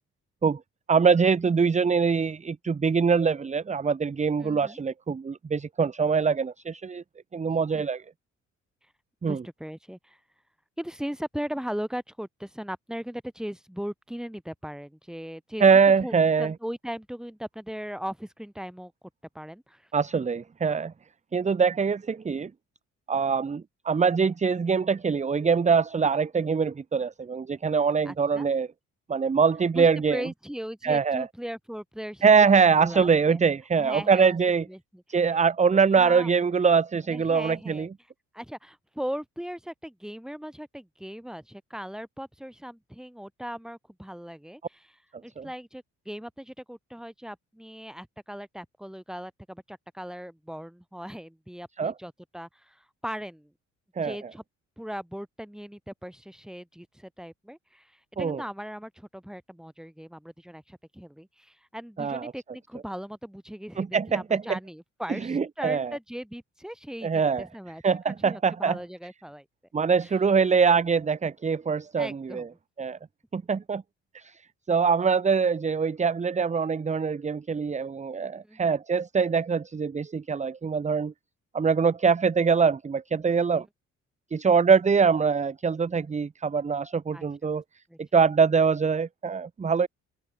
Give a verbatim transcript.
খুব আমরা যেহেতু দুই জনেরই একটু beginner level-এর আমাদের গেম হুম, গুলো হুম। আসলে খুব বেশিক্ষণ সময় লাগে না। শেষ হয়ে যেতে কিন্তু মজাই লাগে। হুম। বুঝতে পেরেছি। কিন্তু সিন্স আপনারা একটা ভালো কাজ করতেছেন, আপনারা কিন্তু একটা চেস বোর্ড কিনে নিতে পারেন। যে চেস যেহেতু হ্যাঁ, হ্যাঁ। খেলতেছেন তো ওই টাইমটুকু কিন্তু আপনাদের অফ স্ক্রিন টাইম ও করতে পারেন। আসলেই, হ্যাঁ। কিন্তু দেখা গেছে কি আম আমরা যেই চেস গেমটা খেলি ওই গেমটা আসলে আরেকটা গেমের ভিতরে আছে এবং যেখানে অনেক আচ্ছা। ধরনের মানে multiplayer বুঝতে গেম পেরেছি ওই যে হ্যাঁ, টু হ্যাঁ। প্লেয়ার, ফোর প্লেয়ার হ্যাঁ, সিস্টেম হ্যাঁ, যেগুলো আসলেই আছে। ওইটাই। হ্যাঁ, হ্যাঁ, হ্যাঁ ওখানে যেই বুঝতে পেরেছি। চে আর অন্যান্য আ আরো গেমগুলো আছে সেগুলো হ্যাঁ, আমরা হ্যাঁ। খেলি। আচ্ছা ফোর প্লেয়ার্স একটা গেমের মাঝে একটা গেম আছে কালার পপস অর সামথিং ওটা আমার খুব ভাল লাগে। ও ইটস আচ্ছা। লাইক যে গেম আপনি যেটা করতে হয় যে আপনি একটা কালার ট্যাপ করলে ওই কালার থেকে আবার চার টা কালার বর্ন হয় দিয়ে আপনি আচ্ছা। যতটা পারেন যে হ্যাঁ, হ্যাঁ। সব পুরা বোর্ডটা নিয়ে নিতে পারছে সে জিতছে টাইপের। এটা কিন্তু হুম। আমার আর আমার ছোট ভাইয়ের একটা মজার গেম। আমরা দুজন একসাথে খেলি। অ্যান্ড আ দুজনেই আচ্ছা, টেকনিক আচ্ছা। খুব ভালো মতো বুঝে গেছি দেখে আমরা জানি ফার্স্ট হ্যাঁ। টার্নটা যে দিচ্ছে সেই হ্যাঁ। জিততেছে ম্যাচটা। কারণ সে সবচেয়ে ভালো জায়গায় ফালাইছে। মানে শুরু হইলে আগে দেখা কে ফার্স্ট টার্ন নিবে। একদম। হ্যাঁ। সো আমাদের যে ওই ট্যাবলেটে আমরা অনেক ধরনের গেম খেলি এবং অ্যা হুম, হ্যাঁ, হুম। চেসটাই দেখা যাচ্ছে যে বেশি খেলা হয়। কিংবা ধরেন আমরা কোন ক্যাফেতে গেলাম কিংবা খেতে গেলাম। হুম। কিছু অর্ডার দিয়ে আমরা খেলতে থাকি। খাবার না আসা পর্যন্ত আচ্ছা বুঝতে একটু পেরেছি। আড্ডা দেওয়া যায়। হ্যাঁ, ভালোই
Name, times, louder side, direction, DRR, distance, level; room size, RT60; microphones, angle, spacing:
voice 1, 0.9-7.0 7.3-8.0 9.2-9.4 15.6-16.5 19.9-20.9 21.3-22.5 23.1-28.7 29.1-30.2 30.8-31.3 32.2-34.6 35.1-37.9 45.4-45.5 51.8-51.9 54.0-54.2 58.2-58.4 62.0-62.3 63.8-64.6 65.3-65.9 67.0-67.4 67.8-68.8 69.7-72.5 72.8-73.0 73.3-73.8 74.1-74.4 74.7-81.1 81.5-83.6 84.3-87.6 88.1-89.9, right 5 dB, 25° right, 0.8 m, -23 dB
voice 2, 4.4-4.8 7.5-7.8 9.2-10.2 10.8-15.7 16.0-18.9 19.3-19.9 28.0-28.5 29.7-33.4 33.8-34.4 34.7-35.4 35.9-36.3 37.1-37.9 38.3-53.5 54.0-54.4 54.8-69.4 70.0-70.1 72.0-72.5 78.4-78.6 87.1-87.3 87.9-88.0, equal, ahead, 7.8 m, -38 dB
open air
cardioid pair, 90°, 30 cm